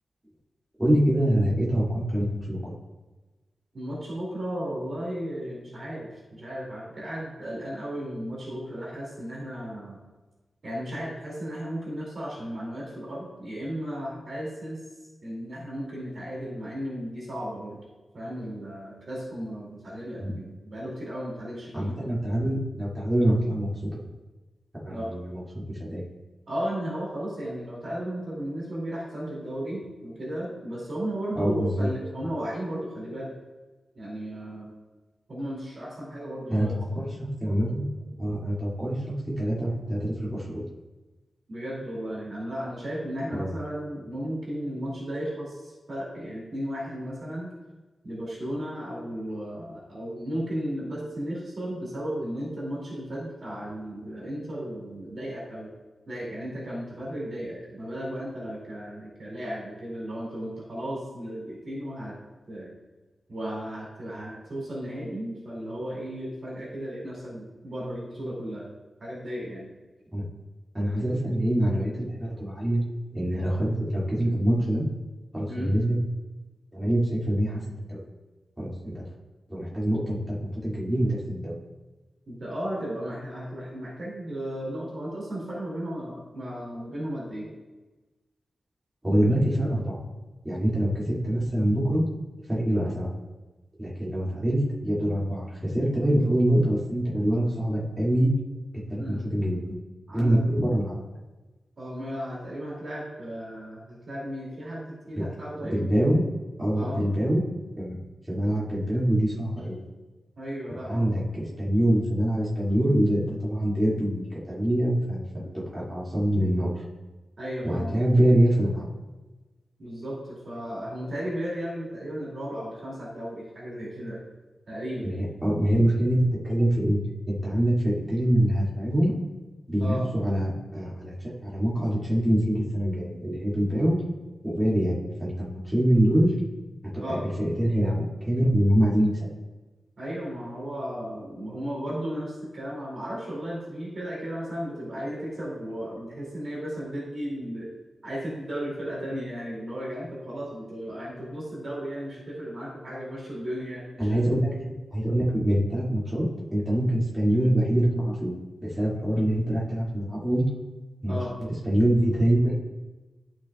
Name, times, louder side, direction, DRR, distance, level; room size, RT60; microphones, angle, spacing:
voice 1, 0.8-2.7 20.2-20.3 21.7-24.1 24.8-25.4 25.8-26.0 31.4-31.9 36.5-37.9 38.2-40.6 43.3-43.5 70.1-70.2 70.7-72.8 73.1-74.8 75.3-76.0 76.7-78.0 78.6-79.0 79.5-80.4 80.6-81.6 89.0-90.0 90.4-92.0 92.5-93.1 93.8-95.5 95.7-98.3 98.9-99.8 100.1-101.0 105.2-105.3 105.7-106.2 106.6-107.4 107.8-108.0 108.3-109.8 110.9-115.2 115.7-116.7 117.6-118.9 125.0-127.0 127.3-129.1 129.7-134.0 134.4-136.3 137.1-139.1 154.0-158.3 158.6-160.4 161.0-161.2 161.6-162.5, right 1 dB, 10° right, -7 dB, 2.3 m, -25 dB
voice 2, 3.7-10.0 10.6-14.8 15.2-17.8 18.1-21.9 24.9-25.1 26.5-33.3 33.9-34.7 35.3-36.8 41.5-47.5 48.0-55.7 56.1-62.2 62.5-62.7 63.3-68.7 69.0-69.7 75.5-75.8 82.3-87.5 99.0-99.2 100.1-100.5 101.8-105.8 106.7-107.0 110.4-111.1 117.4-118.0 119.8-124.2 124.7-125.1 129.8-130.0 137.0-137.2 140.0-147.7 148.0-154.3 161.1-161.3, equal, 45° right, -5 dB, 2.5 m, -35 dB
12.5 x 5.9 x 2.3 m, 1.2 s
wide cardioid pair, 175°, 0 cm